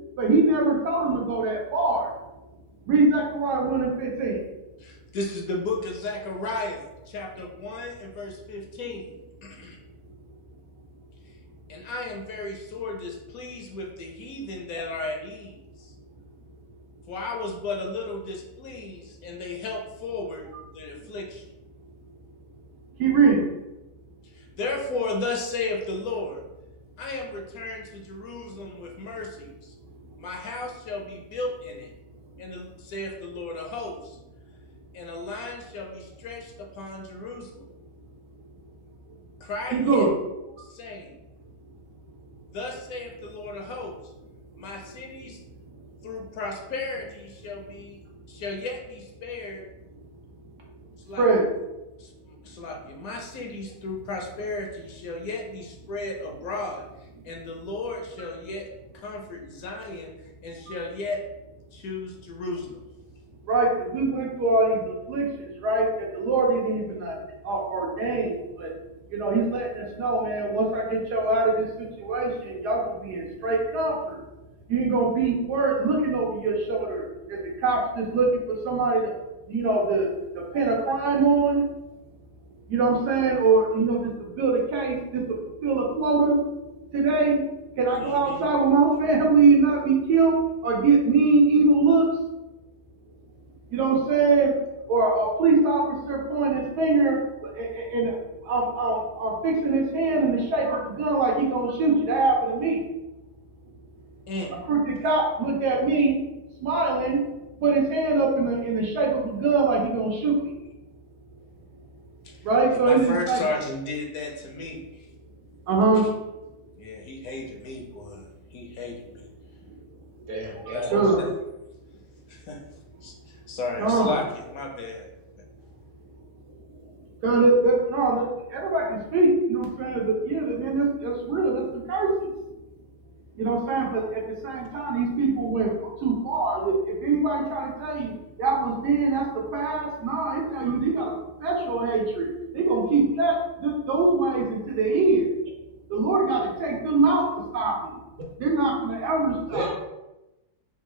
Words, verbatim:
But he never told him to go that far. Read Zechariah one and fifteen. This is the book of Zechariah, chapter one and verse fifteen. And I am very sore displeased with the heathen that are at ease. For I was but a little displeased, and they helped forward their affliction. Keep reading. Therefore, thus saith the Lord, I am returned to Jerusalem with mercies. My house shall be built in it, and the, saith the Lord of hosts, and a line shall be stretched upon Jerusalem. Cry ye, saying, Thus saith the Lord of hosts, my cities through prosperity shall be shall yet be spared. Sloppy. My cities through prosperity shall yet be spread abroad, and the Lord shall yet comfort Zion, and shall yet choose Jerusalem. Right, we went through all these afflictions, right? And the Lord didn't even uh, ordain, but you know, He's letting us know, man, once I get y'all out of this situation, y'all gonna be in straight comfort. You ain't gonna be worried looking over your shoulder if the cops just looking for somebody to, you know, to, to pin a crime on. You know what I'm saying? Or, you know, just to build a case, just to fill a quota today. Can I go outside with my family and not be killed or get mean, evil looks? You know what I'm saying? Or a police officer pointing his finger and, and I'm, I'm, I'm fixing his hand in the shape of the gun like he gonna shoot you. That happened to me. Mm. A crooked cop looked at me, smiling, put his hand up in the in the shape of a gun like he gonna shoot me. Right? So my first like, sergeant did that to me. Uh-huh. Yeah, he hated me, boy. He hated me. Damn, God. Sure. Sorry, oh. Sloppy, my bad. God, that, that, no, everybody can speak, you know what I'm saying? But yeah, man, that's, that's real, that's the curses. You know what I'm saying? But at the same time, these people went too far. If, if anybody try to tell you that was then, that's the past, no, nah, they tell you they got a perpetual hatred. They're going to keep that those ways into the end. The Lord got to take them out to stop them. They're not going to ever stop.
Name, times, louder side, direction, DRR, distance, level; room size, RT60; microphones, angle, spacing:
voice 1, 0.2-2.1 2.9-4.4 23.0-23.4 39.7-40.1 51.2-51.4 63.5-65.3 65.6-67.1 67.4-68.7 69.1-71.7 72.0-74.2 74.7-77.0 77.3-78.3 78.6-79.1 79.5-80.1 80.5-81.6 82.7-86.5 86.9-87.4 87.8-90.3 90.6-92.1 93.7-94.5 94.9-97.2 97.6-98.1 98.5-102.8 104.7-106.2 106.6-107.2 107.6-110.3 112.4-113.4 115.7-116.1 120.9-121.2 123.8-124.1 127.2-132.1 133.4-135.7 136.0-138.1 138.4-141.1 141.4-142.3 142.5-143.3 143.6-145.2 145.9-147.2 147.5-147.7 148.4-149.7, right 3 dB, 85° right, -2 dB, 1.4 m, -23 dB
voice 2, 4.8-9.1 9.4-9.8 11.7-15.9 17.1-20.5 20.7-21.5 24.3-26.4 27.0-29.7 30.2-31.9 32.4-34.2 34.9-37.6 39.4-40.1 40.6-41.1 42.5-43.9 44.6-45.4 46.0-48.0 48.3-49.6 51.1-51.3 52.0-58.7 58.9-60.1 60.4-61.2 61.7-62.8 87.9-88.5 104.3-104.5 112.2-112.4 112.7-115.1 116.8-119.3 120.7-120.9 122.3-122.6 123.0-125.1, left 2 dB, 70° left, 1 dB, 1.0 m, -34 dB
voice 3, 120.3-121.0 149.5-149.7, equal, 55° right, -2 dB, 1.1 m, -30 dB
3.6 x 2.3 x 3.0 m, 0.97 s
omnidirectional pair, 1.7 m